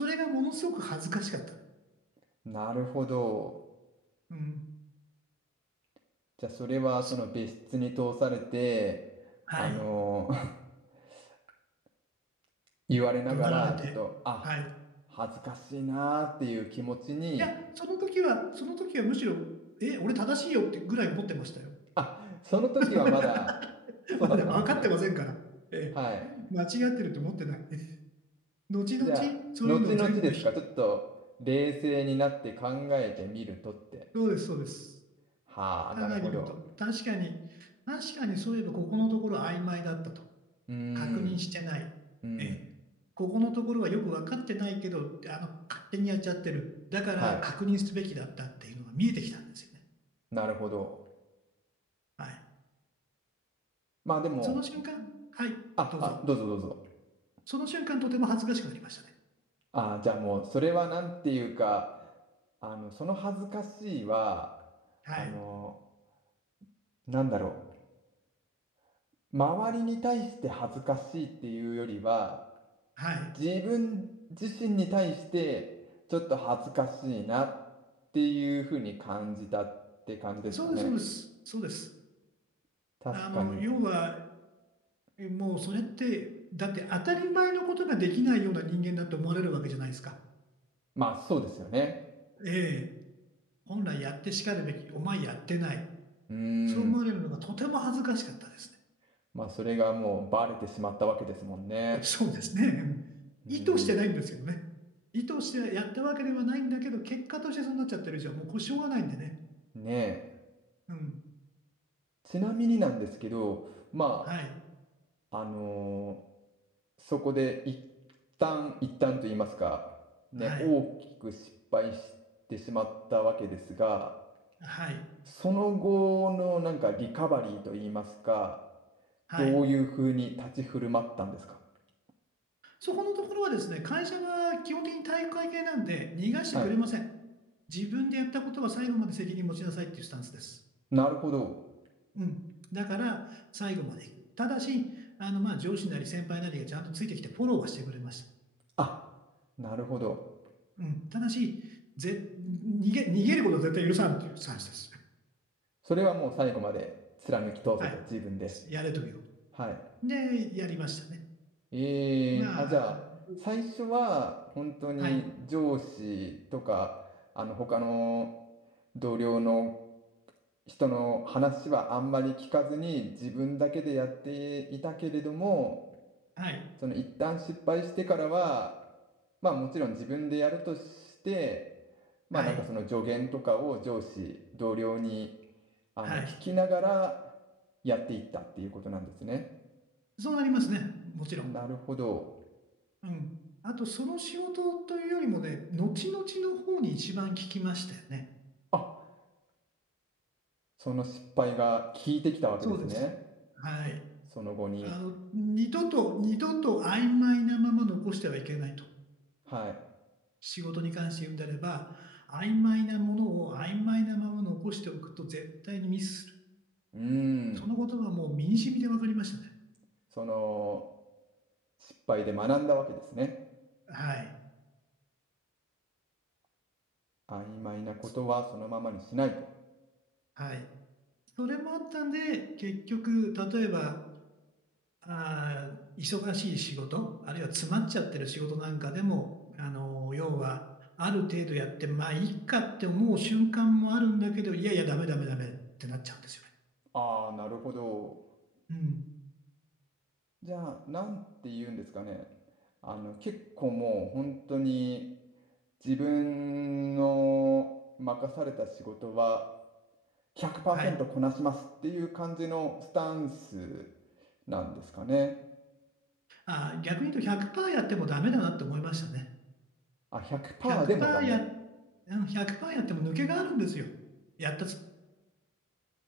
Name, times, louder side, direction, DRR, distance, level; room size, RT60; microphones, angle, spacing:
voice 1, 0.0-1.4 4.3-4.6 9.5-9.8 13.3-13.9 14.4-14.7 17.4-19.4 19.8-21.7 23.0-23.1 24.1-25.3 25.7-25.9 26.2-27.8 28.7-30.4 34.1-34.9 36.0-37.3 37.9-40.0 40.9-41.9 42.4-42.6 43.2-46.6 46.9-49.6 52.2-52.4 54.5-55.6 55.9-56.2 57.5-59.0 65.0-65.3 73.0-73.3 80.5-81.9 83.1-84.2 85.2-90.1 92.4-92.9 93.7-95.8 96.7-98.7 101.9-103.0 103.5-104.6 105.1-109.3 110.9-111.1 114.3-114.5 120.4-120.7 124.6-125.0 129.3-129.6 132.6-137.0 137.7-140.6 142.1-142.4 142.7-144.1 144.4-144.8 145.2-148.2 150.8-151.5 152.0-154.9 157.8-157.9 158.5-159.1 160.0-161.2 162.3-163.0 163.3-163.4 165.0-165.2 176.4-176.6 182.3-182.6 186.0-186.3 190.2-191.5 193.0-193.3 193.6-198.2 202.6-202.9 203.6-204.0 204.8-208.8 210.4-216.2 217.6-219.4 223.9-224.3 228.0-228.1 230.4-230.6 231.4-234.0 235.0-240.6 241.0-245.5 245.8-246.4 248.7-249.0 260.7-261.0 266.3-269.2 270.7-271.4 272.1-273.9 274.4-274.7, right 1 dB, 40° right, 6 dB, 0.8 m, -31 dB
voice 2, 2.5-3.5 6.4-9.0 9.6-10.5 11.1-11.3 12.9-14.5 15.1-17.5 22.0-23.5 24.2-24.9 25.9-26.2 29.0-29.3 29.6-31.0 31.4-34.0 35.5-36.5 40.7-41.4 42.2-42.6 47.2-47.4 50.3-50.9 54.1-54.6 55.8-56.7 59.7-61.8 62.6-64.5 65.2-65.7 67.1-67.5 69.3-72.4 73.4-74.0 74.3-75.6 76.1-77.5 78.1-79.7 80.1-80.9 83.0-83.7 91.0-91.9 96.3-96.9 99.3-102.0 103.5-103.9 109.7-110.2 112.2-114.3 115.3-116.2 117.0-117.7 118.4-119.8 120.3-120.8 121.2-122.1 122.5-124.1 125.3-128.6 129.4-131.6 136.5-136.7 140.9-141.5 148.8-148.9 149.6-150.2 155.8-156.9 157.2-158.5 159.5-159.8 161.7-163.0 163.4-166.9 167.4-168.3 168.9-169.7 170.7-175.8 176.8-178.7 179.4-181.6 182.3-185.3 186.0-187.3 187.8-189.4 191.4-192.3 198.7-198.8 200.8-203.1 204.4-204.9 209.5-209.8 216.9-217.7 220.2-220.8 221.8-223.3 227.3-229.3 246.9-248.1 250.4-252.2 252.8-255.0 255.8-257.7 258.0-259.4 260.4-263.9 264.5-265.3 270.1-271.4, right 2 dB, 25° right, 4 dB, 0.3 m, -31 dB
8.3 x 3.8 x 5.3 m, 1.1 s
head